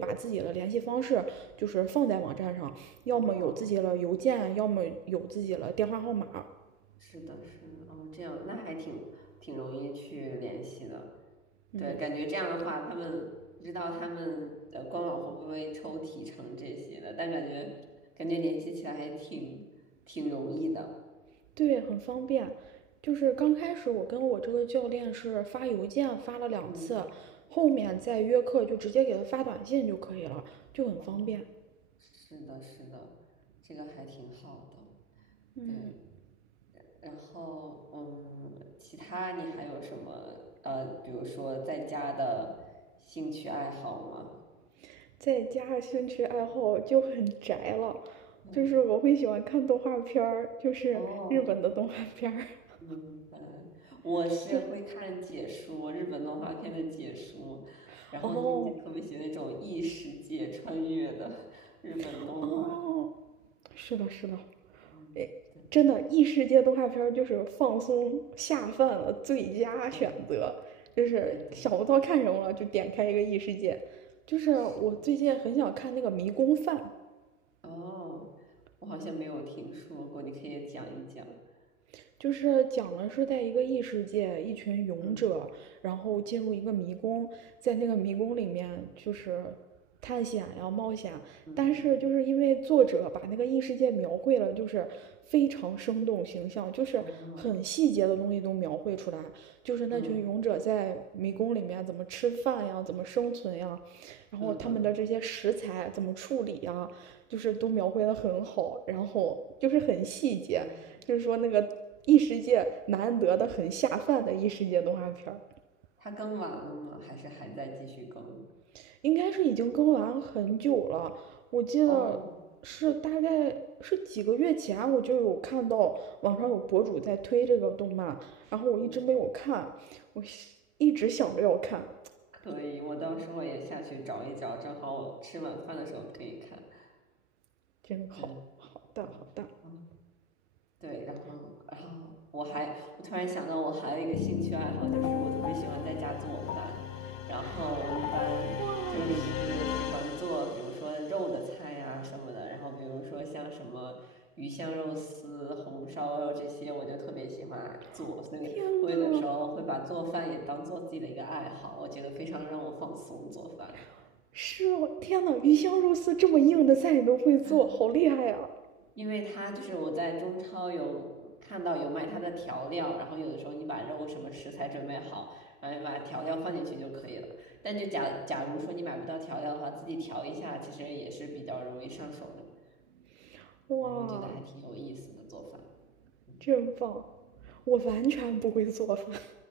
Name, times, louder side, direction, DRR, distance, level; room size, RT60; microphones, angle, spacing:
voice 1, 0.0-6.5 11.7-12.0 21.6-22.5 23.0-31.4 35.6-35.9 44.8-51.0 51.3-52.6 54.5-54.6 57.9-58.7 62.0-63.1 63.7-64.4 64.7-64.9 65.2-65.3 65.7-74.0 74.3-76.8 81.9-89.6 90.0-111.7 112.1-115.4 118.7-122.2 122.6-130.5 130.8-131.9 137.9-138.3 138.6-138.7 139.0-139.1 139.4-139.5 147.4-147.7 148.6-149.3 157.9-158.0 158.6-159.2 163.7-164.0 164.3-168.5 183.2-184.4 186.4-187.0 187.4-189.3, right 10 dB, 55° right, 11 dB, 0.9 m, -29 dB
voice 2, 3.1-3.7 7.0-11.1 11.8-13.3 13.6-17.7 18.2-19.6 20.1-20.9 26.7-27.0 31.0-31.3 32.0-33.1 33.7-34.6 35.7-36.0 37.0-40.4 40.6-42.5 43.1-44.3 46.4-46.5 48.4-48.7 50.9-51.5 52.8-62.8 64.9-65.2 65.5-65.6 69.9-70.1 71.2-71.7 74.8-75.0 77.6-78.2 78.8-81.3 85.0-85.2 91.5-91.9 97.0-97.5 99.9-100.1 104.4-104.8 110.5-110.7 116.0-118.4 121.9-122.3 128.8-129.0 132.4-136.9 138.1-138.4 139.0-139.2 139.6-139.9 140.8-163.8 167.4-167.7 169.0-182.4 183.8-185.6 186.3-186.4, right 2 dB, 85° right, 2 dB, 3.8 m, -38 dB
sound 1, 144.1-150.9, left 9 dB, 35° left, 1.4 m, -35 dB
23.5 x 10.5 x 5.8 m, 1.3 s
figure-of-eight pair, 100°, 41 cm